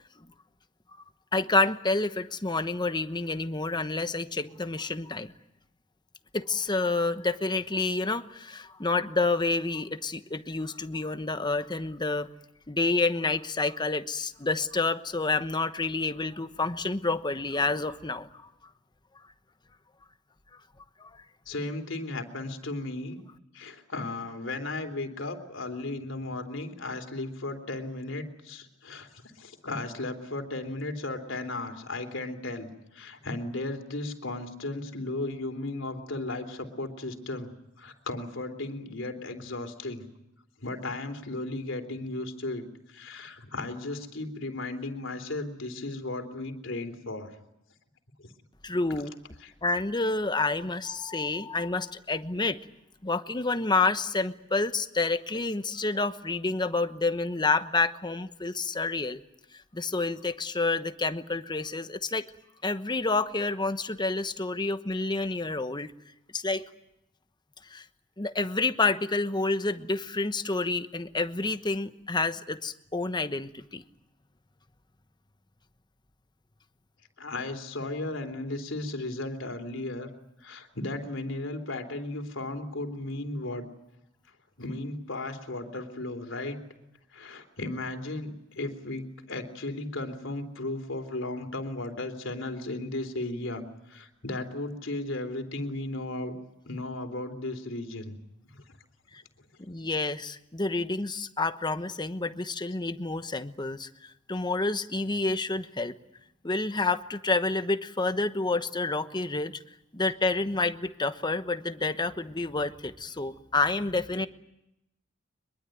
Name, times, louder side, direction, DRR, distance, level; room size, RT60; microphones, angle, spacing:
voice 1, 1.3-5.3 6.3-12.3 12.7-18.5 20.5-20.6 21.0-21.2 48.6-49.1 49.6-52.6 53.0-59.2 59.7-62.3 62.6-65.9 66.3-66.6 67.7-67.8 68.2-73.8 99.1-99.2 99.6-105.9 106.4-109.6 109.9-114.3, left 3 dB, 25° left, 11 dB, 1.1 m, -29 dB
voice 2, 21.5-23.2 23.5-29.1 29.4-37.5 37.8-40.1 40.6-47.3 48.2-48.3 49.4-49.5 77.2-80.1 80.4-83.7 84.6-86.6 87.1-96.3 96.7-98.2 98.5-98.6, left 2 dB, 70° left, 6 dB, 3.5 m, -35 dB
24.0 x 22.0 x 9.2 m, 0.86 s
head